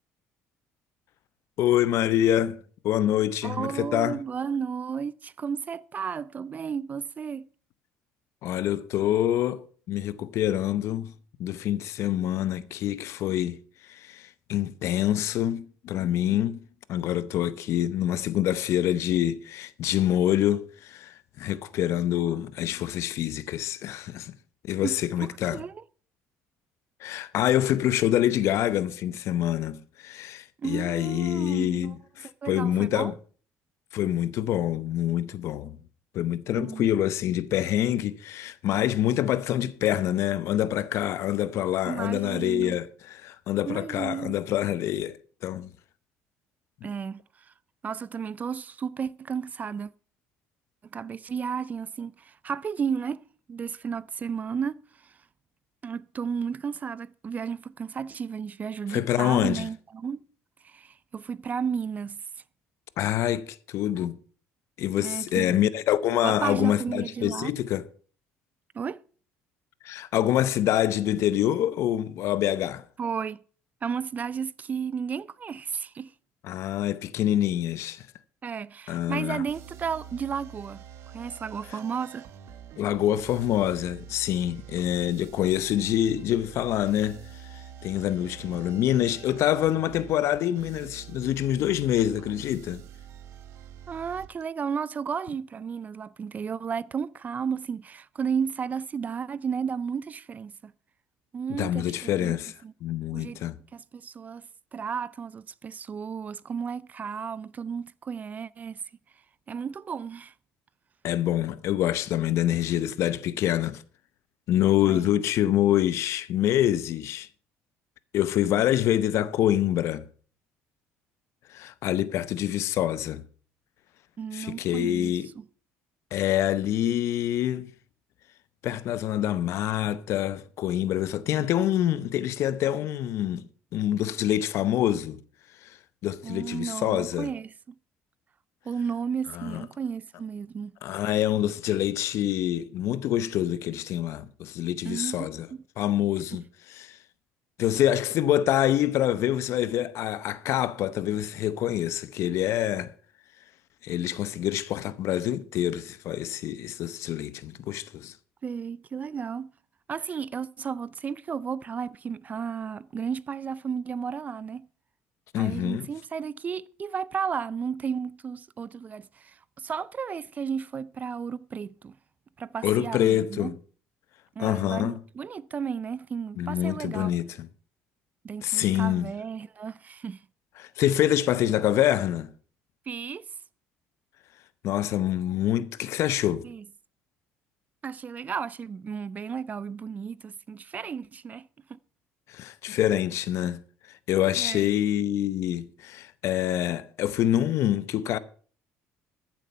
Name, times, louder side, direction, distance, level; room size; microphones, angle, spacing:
voice 1, 1.6-2.6 2.8-4.2 8.4-11.1 11.4-13.6 13.8-16.6 16.9-24.3 24.6-25.6 27.0-33.1 33.9-35.8 36.1-45.2 45.4-45.7 46.8-46.9 58.9-59.7 63.0-64.2 64.8-67.9 69.8-72.8 76.4-78.1 78.9-79.4 82.8-87.2 87.5-92.8 101.6-103.6 111.0-113.8 114.5-117.3 118.1-120.1 121.5-123.2 124.3-125.3 126.1-127.7 128.6-133.5 133.7-135.2 135.6-135.8 136.0-137.3 139.3-139.6 140.8-145.5 145.8-146.4 146.7-147.0 147.6-152.9 153.8-158.1 165.3-165.9 172.6-173.5 174.4-175.0 176.4-177.5 178.4-179.1 180.6-182.3 184.6-186.4 192.3-193.6 194.1-198.2, left 12 dB, 65° left, 0.8 m, -26 dB
voice 2, 3.4-7.5 24.8-25.8 30.6-31.9 32.4-33.1 36.5-36.9 41.9-42.8 43.7-44.4 46.8-47.5 47.8-49.9 50.9-53.2 53.5-55.1 55.8-60.2 60.6-62.2 65.0-65.6 66.2-67.5 68.7-69.0 73.0-73.4 73.8-76.1 78.4-80.8 81.1-82.3 93.9-100.7 101.3-102.4 102.6-102.7 103.1-103.4 103.7-108.8 109.5-110.3 114.9-115.1 118.5-118.6 124.2-125.4 136.2-137.5 138.7-140.7 144.8-145.3 146.3-146.4 158.4-159.5 159.9-164.6 165.4-172.0 172.4-173.5 174.4-177.1 178.2-180.2 182.9-183.2 186.4-186.6 187.8-191.8 194.3-194.7, right 6 dB, 30° right, 0.4 m, -33 dB
sound 1, 79.5-94.3, right 9 dB, 65° right, 1.4 m, -46 dB
14.0 x 7.5 x 5.6 m
cardioid pair, 105°, 5 cm